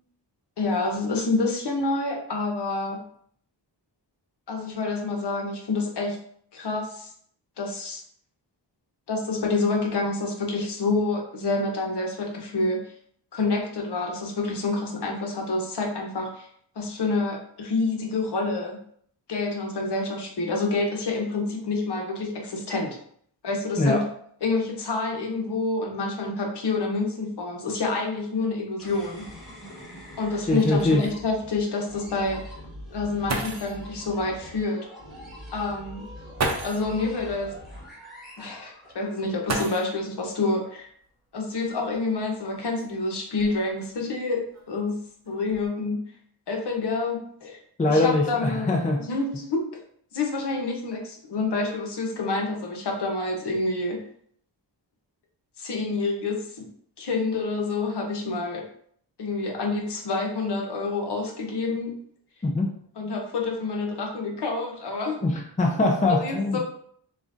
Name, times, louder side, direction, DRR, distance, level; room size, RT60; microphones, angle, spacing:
voice 1, 0.6-3.0 4.5-6.2 6.5-7.1 7.6-8.0 9.1-12.8 13.3-16.5 16.8-18.8 19.3-23.0 23.4-24.0 24.4-29.3 30.2-32.4 32.9-34.9 35.5-36.1 36.6-37.6 38.4-40.9 41.3-44.4 44.7-45.0 45.3-46.0 46.5-47.6 47.9-48.7 49.1-49.6 50.1-54.1 55.6-56.7 57.0-58.6 59.2-61.9 63.0-65.2 66.1-66.6, left 3 dB, 65° left, 1 dB, 1.0 m, -28 dB
sound 1, 28.8-39.4, equal, ahead, 1.6 m, -43 dB
sound 2, 29.4-29.5 29.9-30.0 30.6-30.7 32.9-33.0 33.3-33.8 35.1-35.2 36.3-36.9 39.4-40.2 41.6-41.7 42.4-43.8 44.5-44.9 45.3-45.7, right 2 dB, 40° right, 0.7 m, -32 dB
voice 2, 30.5-31.0 47.8-49.0 62.4-62.7 65.2-66.6, left 2 dB, 15° left, 0 dB, 0.6 m, -22 dB
6.9 x 2.5 x 2.6 m, 0.63 s
wide cardioid pair, 140°, 43 cm